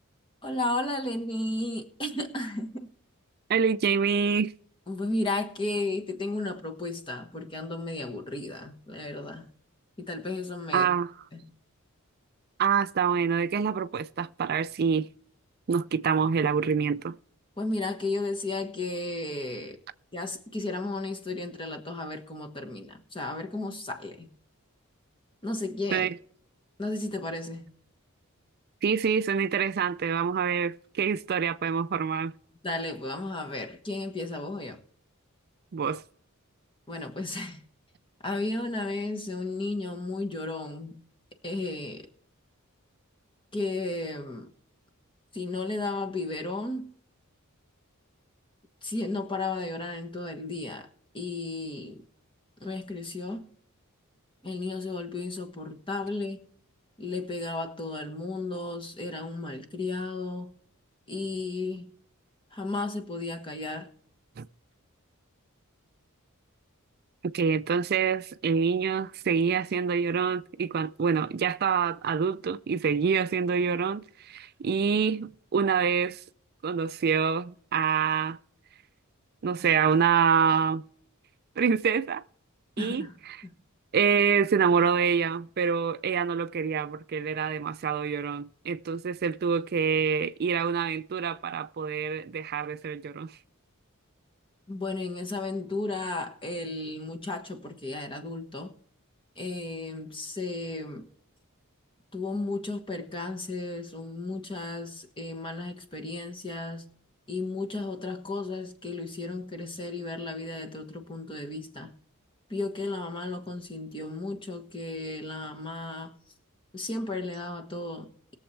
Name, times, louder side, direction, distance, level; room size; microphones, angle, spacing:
voice 1, 0.4-2.9 4.9-9.5 10.0-10.9 11.3-11.5 17.6-19.8 20.1-24.3 25.4-26.1 26.8-27.7 32.6-34.8 36.9-37.6 38.2-41.0 41.4-42.1 43.5-44.5 45.3-46.9 48.8-50.9 51.1-52.0 52.6-53.5 54.4-56.5 57.0-60.5 61.1-61.9 62.5-63.9 82.8-83.2 83.4-83.5 94.7-98.7 99.4-101.1 102.1-106.9 107.3-112.0 112.5-116.2 116.7-118.3, left 2 dB, 25° left, 1.3 m, -34 dB
voice 2, 3.5-4.5 10.7-11.1 12.6-15.1 15.7-17.1 25.9-26.2 28.8-32.3 35.7-36.0 64.4-64.5 67.3-76.2 76.6-78.4 79.4-80.8 81.6-82.2 82.8-83.0 83.9-93.4, right 6 dB, 45° right, 0.4 m, -26 dB
21.0 x 7.1 x 3.2 m
head